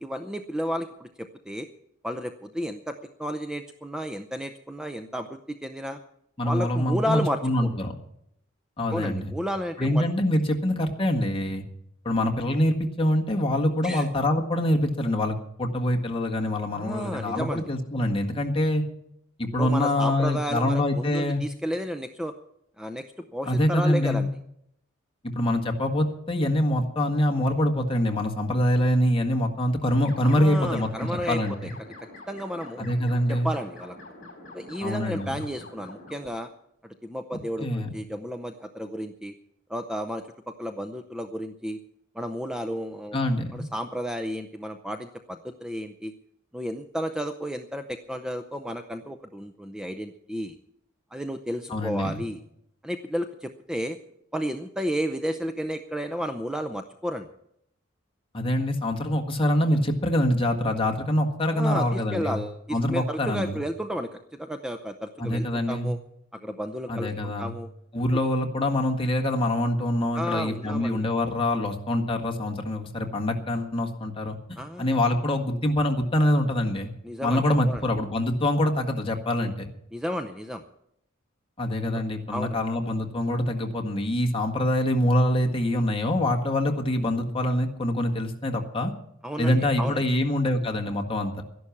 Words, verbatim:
ఇవన్నీ పిల్లవాళ్ళకి ఇప్పుడు చెప్తే, వాళ్ళు రేపొద్దున ఎంత టెక్నాలజీ నేర్చుకున్నా, ఎంత నేర్చుకున్నా, ఎంత అభివృద్ధి చెందినా, మన వాళ్ళకు మూలం మాత్రం మూలాలు మర్చిపోరు. మర్చిపోనుంటారు. అదే అవునండి. అండి. మూలాలనేటివి మర్చి ఇప్పుడేంటంటే మీరు చెప్పింది కరెక్టే అండి. ఇప్పుడు మన పిల్లలకి నేర్పించామంటే వాళ్ళు కూడా వాళ్ళ తరాలకు కూడా నేర్పించాలండి. వాళ్ళకి పుట్టబోయే పిల్లలు గాని, వాళ్ళ ఆ! మనవళ్ళు గాని ఆళ్ళకి కూడా నిజమండి. తెలుసుకోవాలండి. ఎందుకంటే ఇప్పుడు ఇప్పుడున్న మన సాంప్రదాయాలు తరంలో మనకు అయితే ముందుండి తీసుకెళ్ళేది నేను నెక్స్ట్ ఆహ్, నెక్స్ట్ అదే భవిష్యత్ తరాలే కదండీ! కదండీ! ఇప్పుడు మనం చెప్పకపోతే ఇయన్నీ మొత్తం అన్నీ ఆ మూల పడిపోతాయండి. మన సంప్రదాయాలని ఇయన్నీ మొత్తం అంతా కనుమ ఆ! కనుమరుగైపోతాయి మొత్తం చెప్పాలంటే. కనుమరుగైపోతాయి. ఖ ఖచ్చితంగా మనము అదే కదండీ! చెప్పాలండి వాళ్ళకు. సో, ఈ విధంగా నేను అవునండి. ప్లాన్ చేసుకున్నాను. ముఖ్యంగా అటు తిమ్మప్ప దేవుడి ఓకే. గురించి, జమ్ములమ్మ జాతర గురించి, తర్వాత మన చుట్టుపక్కల బంధుతుల గురించి, మన మూలాలు, ఆ! అండి. మన సాంప్రదాయాలు ఏంటి, మనం పాటించే పద్ధతులు ఏంటి, నువ్వు ఎంతన చదువుకో, ఎంతన టెక్నాలజీ చదువుకో, మనకంటూ ఒకటి ఉంటుంది ఐడెంటిటీ. అది నువ్వు అవునండి. తెలుసుకోవాలి అని పిల్లలకు చెప్తే, వాళ్ళు ఎంత ఏ విదేశాలకైనా, ఎక్కడైనా మన మూలాలు మర్చిపోరండి. అదే అండి. సంవత్సరానికి ఒక్కసారన్నా మీరు చెప్పారు కదండీ జాతర. ఆ జాతర కన్నా ఆ! ఒక్కసారికన్నా రావాలి కదండీ. తీసుకెళ్ళాలి. తీసుకు సంవత్సరానికి మేము తరచుగా ఒక్కసారన్నా. ఇప్పుడు వెళ్తుంటామండి. ఖచ్చితంగా త క తరచుగా అదే కదండీ! వెళ్తుంటాము. అక్కడ బంధువులను అదే కదా! కలుస్తుంటాము. సో ఊర్లో వాళ్ళకి కూడా మనం తెలియాలి కదా! మనం అంటూ ఉన్నాం. ఆ! ఇక్కడ ఈ ఫ్యామిలీ ఉన్నామని. ఉండేవర్రా, ఆళ్ళొస్తూ ఉంటార్రా, సంవత్సరానికి ఒకసారి పండగకన్నా వస్తుంటారు. ఆ! అని వాళ్ళకి కూడా ఒక గుర్తింపన గుర్తనేది ఉంటదండి. మనల్ని నిజమండి. కూడా మర్చిపోరు. అవునండి. అప్పుడు బంధుత్వం కూడా తగ్గదు చెప్పాలంటే. నిజమండి. నిజం. అదే సో కదండీ! ఇప్పుడున్న అవునండి. కాలంలో బంధుత్వం కూడా తగ్గిపోతుంది. ఈ సాంప్రదాయాలు, ఈ మూలాలైతే ఇయున్నాయో వాటి వల్లే కొద్దిగా ఈ బంధుత్వాలనేవి కొన్ని కొన్ని తెలుస్తున్నాయి తప్ప, అవునండి. లేదంటే అయి కూడా అవునండి. ఏమి ఉండేవి కాదండి మొత్తం అంతా.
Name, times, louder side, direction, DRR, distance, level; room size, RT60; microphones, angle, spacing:
voice 1, 0.0-1.7 2.0-6.0 6.4-7.7 8.9-10.0 13.8-14.0 16.8-17.7 19.6-22.3 22.8-24.3 30.2-31.7 32.0-32.9 33.4-34.0 34.5-36.5 37.0-39.3 39.7-41.8 42.1-43.2 43.5-46.1 46.5-50.6 51.1-52.4 52.8-54.0 54.3-57.3 61.5-66.0 66.4-67.7 70.1-71.1 74.6-74.9 77.0-77.8 79.9-80.6 82.3-82.6 89.2-90.0, equal, 5° right, 7 dB, 0.6 m, -32 dB
voice 2, 6.4-7.9 8.8-9.3 9.8-11.6 12.0-18.8 19.4-21.4 23.5-24.3 25.2-31.7 32.8-33.5 34.8-35.4 37.3-37.9 43.1-43.7 51.7-52.1 58.3-62.4 62.7-63.6 65.2-65.9 66.9-67.5 67.9-76.9 77.2-79.7 81.6-88.9 89.4-91.4, left 1 dB, 25° left, 2 dB, 1.7 m, -25 dB
sound 1, 30.0-36.3, left 2 dB, 45° left, 6.3 m, -46 dB
13.0 x 11.0 x 7.2 m, 0.74 s
head